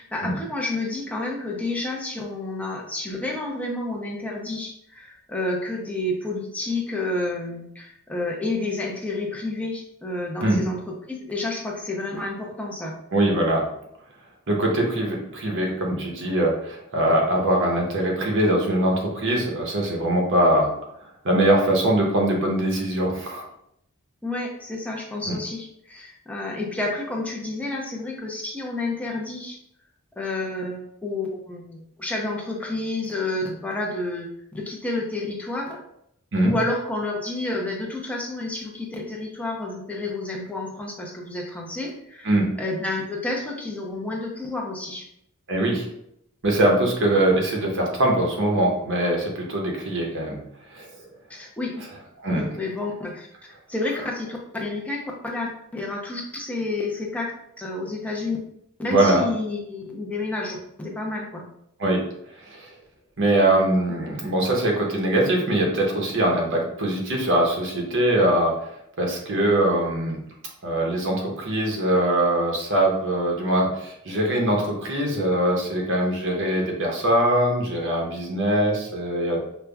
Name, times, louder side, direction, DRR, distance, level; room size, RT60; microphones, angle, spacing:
voice 1, 0.0-10.8 11.1-12.9 24.2-29.6 30.2-35.8 36.4-45.0 51.3-51.8 52.3-53.3 53.7-57.3 57.6-58.4 58.8-61.4, left 2 dB, 5° left, -2 dB, 0.6 m, -30 dB
voice 2, 13.1-13.7 14.5-20.7 21.2-23.5 25.3-25.4 36.3-36.5 42.2-42.5 45.5-45.9 46.4-50.4 50.7-51.0 52.2-52.4 58.9-59.2 61.8-62.0 62.4-62.7 63.2-68.7 69.0-70.2 70.6-79.4, right 1 dB, 60° right, -1 dB, 0.8 m, -22 dB
5.2 x 2.2 x 2.3 m, 0.75 s
head